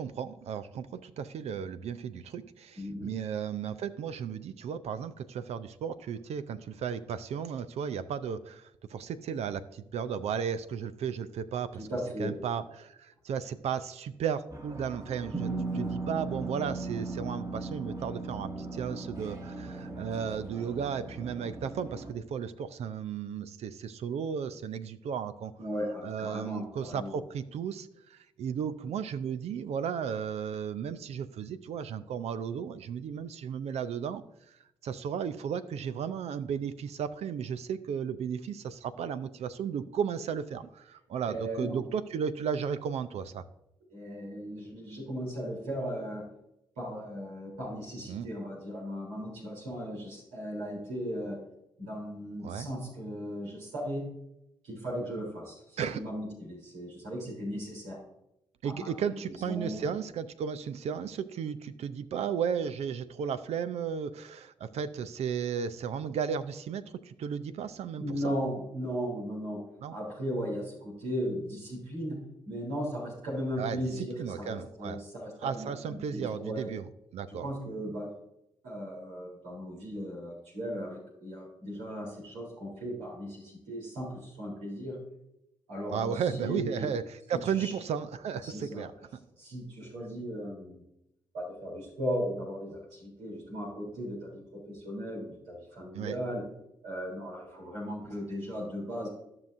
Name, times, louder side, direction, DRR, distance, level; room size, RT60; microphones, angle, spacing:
voice 1, 0.0-11.9 12.2-15.5 15.8-25.5 26.0-34.2 34.8-43.4 48.1-48.3 52.4-52.7 55.8-56.0 58.6-68.0 69.8-70.0 73.6-73.8 74.2-75.0 75.4-76.9 77.1-77.4 85.9-88.9 95.9-96.2, right 7 dB, 70° right, 13 dB, 0.5 m, -34 dB
voice 2, 2.7-3.1 11.7-12.4 15.5-15.9 25.6-27.2 41.3-41.8 43.9-46.2 46.7-51.4 51.8-54.1 54.6-58.0 58.6-59.8 68.0-69.6 69.9-76.7 77.3-78.1 78.6-85.0 85.7-86.9 87.3-87.7 88.4-88.8 89.4-90.8 91.3-96.5 96.8-99.1, equal, 85° right, -4 dB, 3.3 m, -37 dB
sound 1, 14.5-22.1, right 3 dB, 30° right, 1.4 m, -38 dB
13.0 x 5.7 x 2.6 m, 0.83 s
hypercardioid pair, 45°, 11 cm